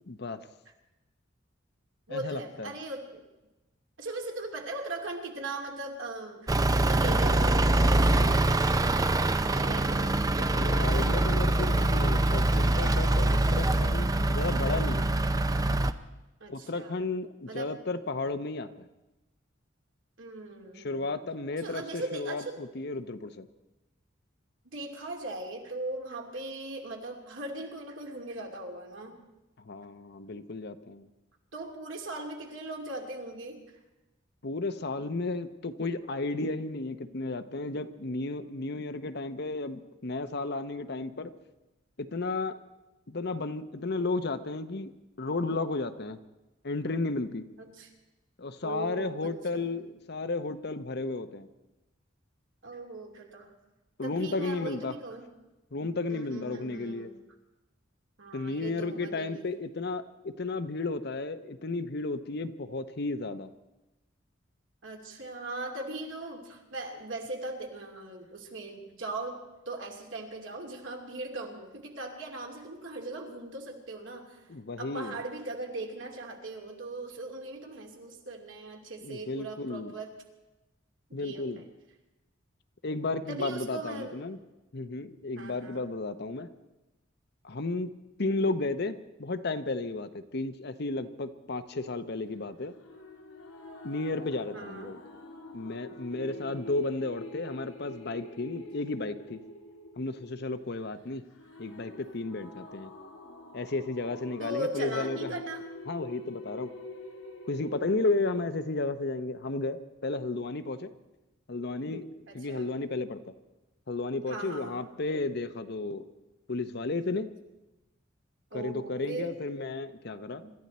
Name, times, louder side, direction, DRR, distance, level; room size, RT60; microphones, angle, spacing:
voice 1, 0.1-0.5 2.1-2.7 9.6-10.2 10.5-15.1 16.5-18.9 20.8-23.5 29.6-31.1 34.4-41.3 42.0-42.6 43.1-44.9 45.2-46.2 46.6-47.5 48.4-51.5 54.0-54.9 55.7-57.1 58.3-63.5 74.5-75.2 79.0-79.9 81.1-81.6 82.8-84.4 84.7-86.5 87.4-87.9 88.2-92.7 93.8-95.0 95.5-99.4 100.0-101.2 101.6-102.9 103.5-105.4 105.9-106.7 107.5-110.9 111.5-113.3 113.9-116.0 116.5-117.3 118.5-120.4, left 3 dB, 55° left, 10 dB, 0.8 m, -33 dB
voice 2, 2.1-3.2 4.0-10.1 16.4-17.0 17.5-17.8 20.2-21.2 21.6-22.6 24.6-29.2 31.5-33.6 47.6-47.9 48.6-49.7 52.6-53.5 54.0-55.2 56.1-57.1 58.2-59.4 64.8-69.4 69.6-74.5 74.8-80.1 81.1-81.7 83.3-84.2 85.4-85.9 94.5-94.9 96.2-96.6 104.4-105.7 112.3-112.7 114.3-114.9 118.5-119.3 120.4-120.5, right 2 dB, 70° right, 1 dB, 2.8 m, -39 dB
Truck / Idling, 6.5-15.9, right 2 dB, 20° right, 0.5 m, -24 dB
sound 1, 92.7-108.7, left 1 dB, 90° left, 2.4 m, -46 dB
26.0 x 13.0 x 4.3 m, 1.0 s
head